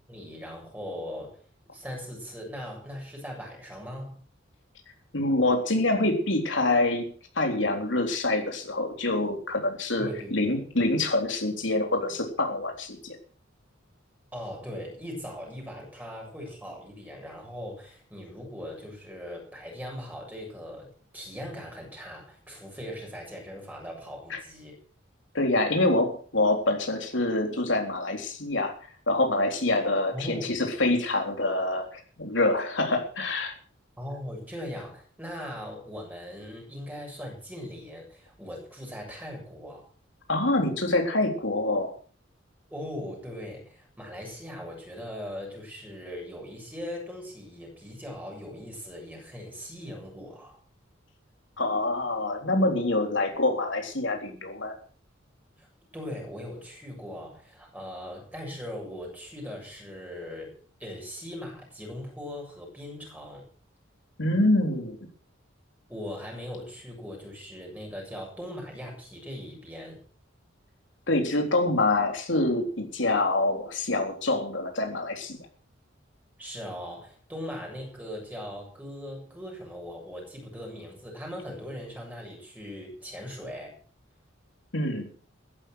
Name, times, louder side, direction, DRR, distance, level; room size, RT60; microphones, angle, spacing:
voice 1, 0.1-1.4 1.7-4.2 10.0-10.6 14.3-20.9 21.1-24.8 30.1-30.6 34.0-39.9 42.7-50.6 55.6-55.7 55.9-63.5 65.9-70.0 76.4-83.8, left 1 dB, 10° right, 0 dB, 7.3 m, -40 dB
voice 2, 5.1-7.1 7.4-13.2 24.3-24.4 25.3-28.7 29.1-33.5 40.3-41.9 51.6-54.7 64.2-65.0 71.1-75.4 84.7-85.1, left 2 dB, 70° left, 3 dB, 3.7 m, -26 dB
14.5 x 12.0 x 6.4 m, 0.43 s
head